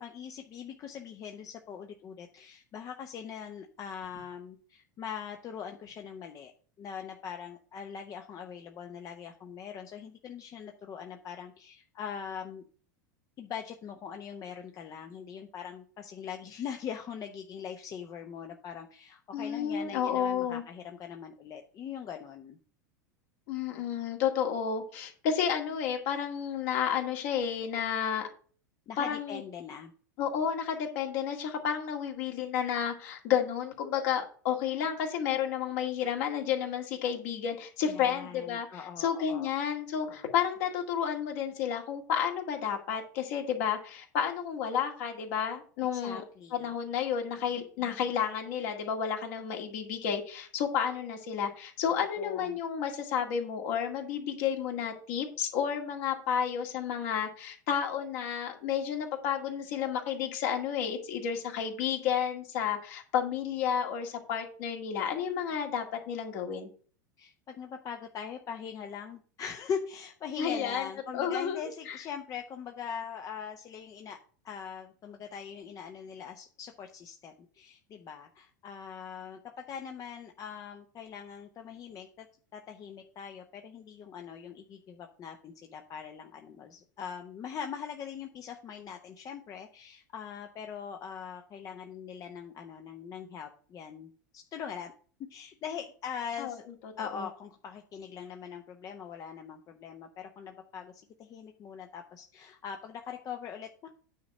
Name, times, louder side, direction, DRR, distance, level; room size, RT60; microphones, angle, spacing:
voice 1, 0.0-6.5 6.8-12.6 13.4-22.6 28.9-29.9 37.9-39.5 45.9-46.7 52.2-52.6 67.2-74.2 74.4-79.4 79.7-82.3 82.5-94.9 95.3-96.6 97.0-103.9, left 7 dB, 35° left, 4 dB, 0.9 m, -42 dB
voice 2, 19.3-20.6 23.5-28.3 29.0-29.4 30.2-38.7 39.0-46.2 46.5-66.7 70.4-72.0 96.4-96.6 96.8-97.3, left 8 dB, 55° left, 2 dB, 2.1 m, -31 dB
9.4 x 4.1 x 6.2 m, 0.43 s
figure-of-eight pair, 85°, 10 cm